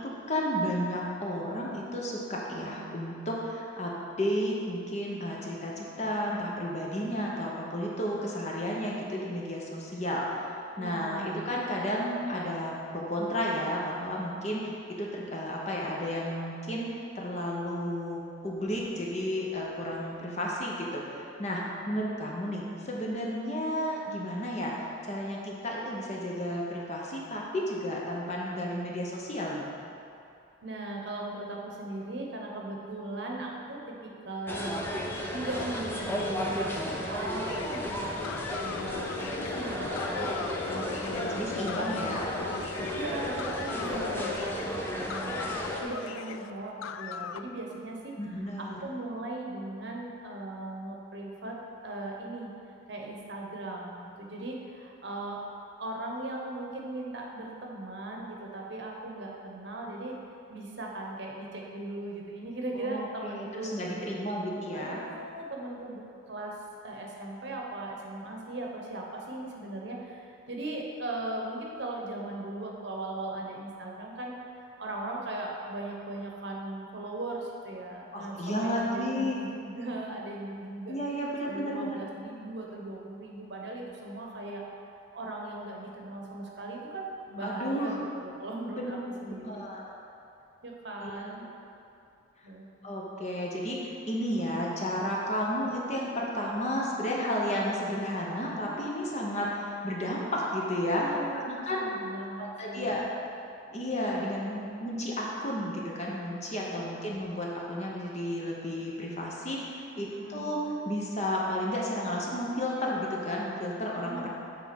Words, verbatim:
Tuh kan banyak orang itu suka ya untuk update mungkin, eee, cerita-cerita entah pribadinya atau apapun itu kesehariannya gitu di media sosial. Nah itu Betul. kan kadang ada pro kontra ya bahwa mungkin itu ter eee, apa ya, ada yang mungkin terlalu publik jadi, eee, kurang privasi gitu. Nah menurut kamu nih sebenarnya gimana ya caranya kita itu bisa jaga privasi tapi juga tanpa ninggalin media sosial nih? Nah, kalau menurut aku sendiri karena kebetulan aku tuh tipikal yang enggak membiasakan diri untuk bersosialisasi secara publik gitu. Jadi seimbang ya? Iya, aku kan juga sebagai mahasiswa kan bertanggung jawab gitu ya. Jadi biasanya sih Mmm, aku bener. mulai dengan, eee, nge-privat, eee, ini kayak Instagram gitu. Jadi, eee, orang yang mungkin minta berteman gitu, tapi aku nggak kenal, jadi bisa kan kayak dicek dulu gitu, ini kira-kira Oke, terus temenku nggak diterima gitu ya? heeh, temenku kelas, eee, S M P apa S M A sih atau siapa sih ini sebenarnya. Jadi, eee, mungkin kalau zaman dulu waktu awal-awal ada Instagram kan orang-orang kayak banyak-banyakan followers gitu ya. Oh Nah iya sampai ada yang lagi. lebih juga, ada yang lebih juga Iya iya, bener sampai bener lima bener. belas ribu atau dua puluh ribu padahal itu semua kayak orang yang nggak dikenal sama sekali, itu kan Aduh, bahaya gitu loh kalau menurut bener aku sendiri. banget. Ya Iya. kan? Tuh. Oke, jadi ini ya, cara kamu itu yang pertama sebenarnya hal yang sederhana, tapi ini sangat berdampak gitu ya. Iya, Karena kan sangat berdampak tadi ya sih. iya, dengan mengunci akun gitu kan, mengunci atau mungkin membuat akunnya menjadi lebih privasi, itu bisa paling nggak secara nggak langsung memfilter gitu kan, memfilter orang-orang Iya.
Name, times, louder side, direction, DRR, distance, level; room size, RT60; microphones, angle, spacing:
voice 1, 0.0-10.5 10.8-29.7 40.7-42.3 48.2-48.8 62.8-65.0 78.1-79.4 80.9-82.0 87.4-88.0 88.7-88.9 89.4-89.8 91.0-91.2 92.8-101.0 101.3-101.9 102.4-103.0 103.7-110.6 110.8-114.3, equal, 35° left, -3 dB, 0.9 m, -32 dB
voice 2, 2.5-2.9 10.8-11.4 21.9-22.0 30.6-42.6 42.9-45.4 45.8-48.1 48.6-51.6 51.8-52.5 52.9-55.4 55.8-60.2 60.5-63.8 64.7-66.0 66.3-66.5 66.8-81.0 81.4-84.6 85.1-89.7 90.6-91.5 92.4-92.7 101.0-103.0 109.9-110.5 114.0-114.3, right 2 dB, 60° right, -1 dB, 1.0 m, -38 dB
sound 1, 34.5-45.8, equal, 10° left, 0.6 m, -34 dB
sound 2, 37.5-47.4, left 7 dB, 85° left, 0.3 m, -39 dB
7.7 x 3.7 x 6.0 m, 2.7 s
head